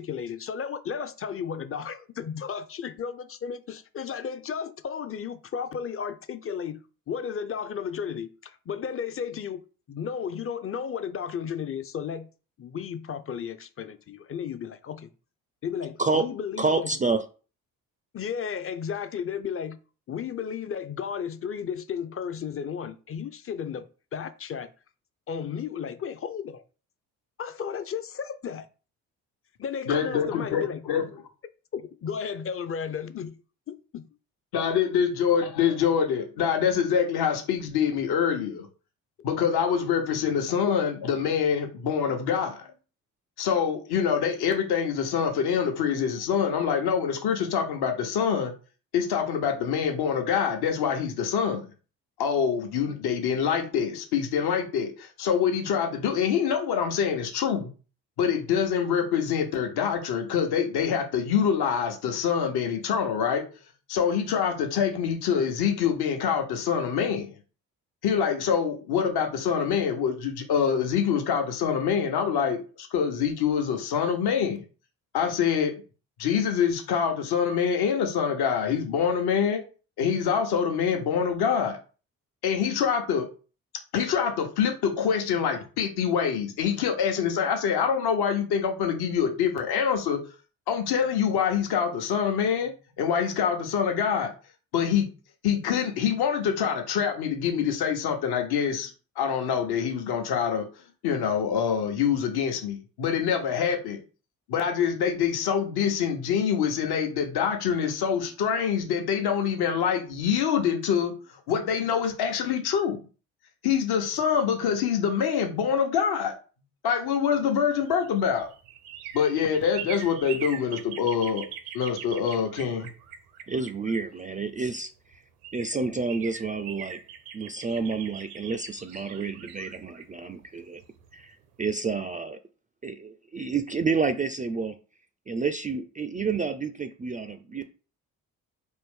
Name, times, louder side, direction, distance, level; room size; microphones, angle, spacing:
voice 1, 0.0-9.6 9.9-12.3 12.6-15.1 15.6-16.9 18.1-19.8 20.1-24.7 25.3-26.6 27.4-28.7 29.6-30.8 31.7-33.4 33.7-34.1, left 7 dB, 30° left, 0.6 m, -34 dB
voice 2, 16.6-17.2 123.5-124.9 125.5-127.0 127.3-130.8 131.1-132.4 132.8-134.7 135.3-137.6, right 4 dB, 20° right, 0.4 m, -29 dB
voice 3, 29.8-31.0 34.5-38.7 39.2-42.7 43.4-48.5 48.9-51.7 52.2-57.7 58.2-63.4 63.9-67.3 68.0-74.6 75.1-75.7 76.2-79.6 80.0-81.8 82.4-83.3 83.9-90.2 90.7-94.3 94.7-95.1 95.4-98.9 99.2-100.7 101.0-104.0 104.5-111.1 111.5-113.0 113.6-116.3 116.8-118.5 119.1-121.4 121.7-122.9, left 7 dB, 60° left, 1.1 m, -25 dB
sound 1, 117.8-124.6 125.1-125.2 125.4-131.2 131.5-131.6, right 9 dB, 80° right, 0.7 m, -42 dB
4.3 x 2.6 x 3.6 m
hypercardioid pair, 45°, 44 cm